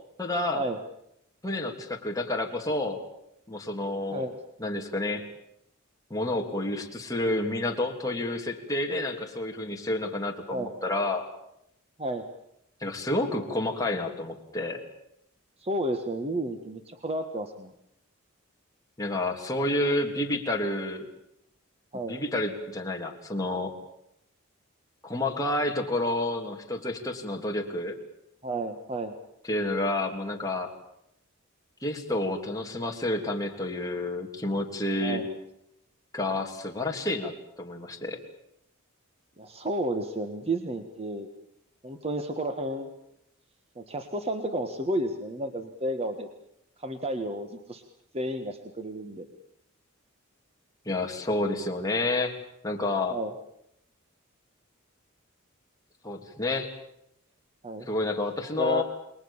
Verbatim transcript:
ただ、はい。船の近くだからこそ、もうその、はい。なんですかね、物をこう輸出する港という設定でなんかそういう風にしてるのかなとか思ったはら、い。はい。なんかすごく細かいなと思って、そうですね。見るにめっちゃこだわってますね。なんかそういうビビたる、ビビはたるじゃないな、その、細かいところの一つ一つの努力い。はい。はい。っていうのが、もうなんか、ゲストを楽しませるためという気持ちはい。が素晴らしいなと思いまして。いや、そうですよね。ディズニーって、本当にそこら辺、キャストさんとかもすごいですよね。なんかずっと笑顔で、神対応をずっとし全員がしてくれるんで。いや、そうですよね。なんか、はそうですね。い。はい。すごいなんか私の、それは、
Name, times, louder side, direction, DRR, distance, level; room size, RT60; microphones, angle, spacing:
voice 1, 0.2-0.7 1.4-3.0 3.5-4.2 4.6-5.2 6.1-11.2 12.8-14.8 19.0-21.1 22.1-23.7 25.0-27.9 29.5-30.7 31.8-35.2 36.1-38.2 50.8-52.4 52.6-53.2 56.0-56.7 57.9-58.8, left 2 dB, 15° left, 1 dB, 3.2 m, -29 dB
voice 2, 15.6-17.7 21.9-22.1 28.4-29.1 35.0-35.3 39.4-41.3 41.8-42.9 43.7-46.3 46.8-47.8 48.1-49.3 53.1-53.3 57.6-57.9 58.5-58.8, right 1 dB, 30° right, 7 dB, 1.7 m, -31 dB
29.5 x 21.5 x 7.3 m, 0.77 s
head